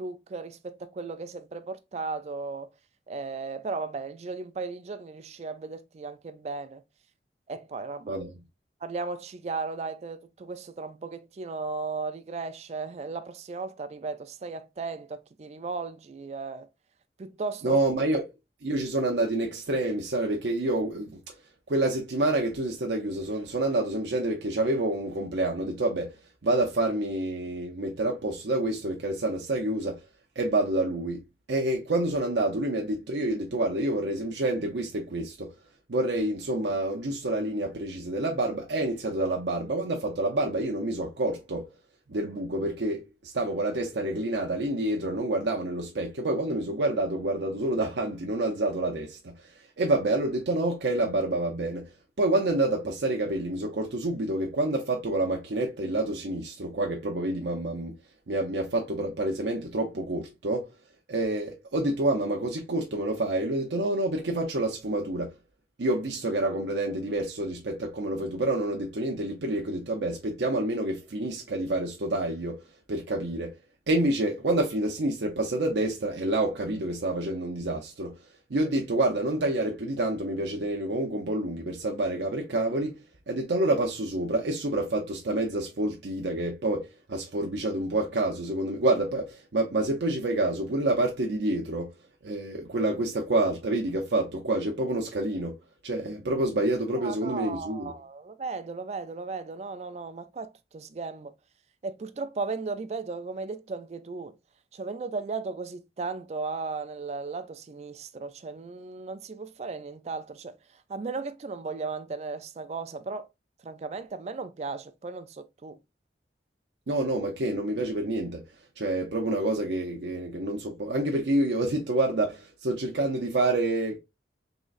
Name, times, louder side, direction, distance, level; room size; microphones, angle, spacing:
voice 1, 0.0-2.7 3.1-6.8 7.5-8.2 8.8-16.7 17.2-17.8 97.0-101.3 101.8-104.4 104.7-110.6 110.9-113.3 113.6-115.8, right 4 dB, 35° right, 0.3 m, -36 dB
voice 2, 17.6-18.3 18.6-21.2 21.7-26.2 26.4-30.0 30.4-31.2 31.5-35.5 35.9-41.7 42.1-49.2 49.8-51.9 52.2-57.9 58.3-60.7 61.1-65.3 65.8-72.6 72.9-73.5 73.9-78.2 78.5-83.0 83.3-91.9 92.2-95.6 95.8-97.9 116.9-118.4 118.8-124.0, right 2 dB, 80° right, 0.7 m, -28 dB
3.8 x 3.0 x 2.5 m
head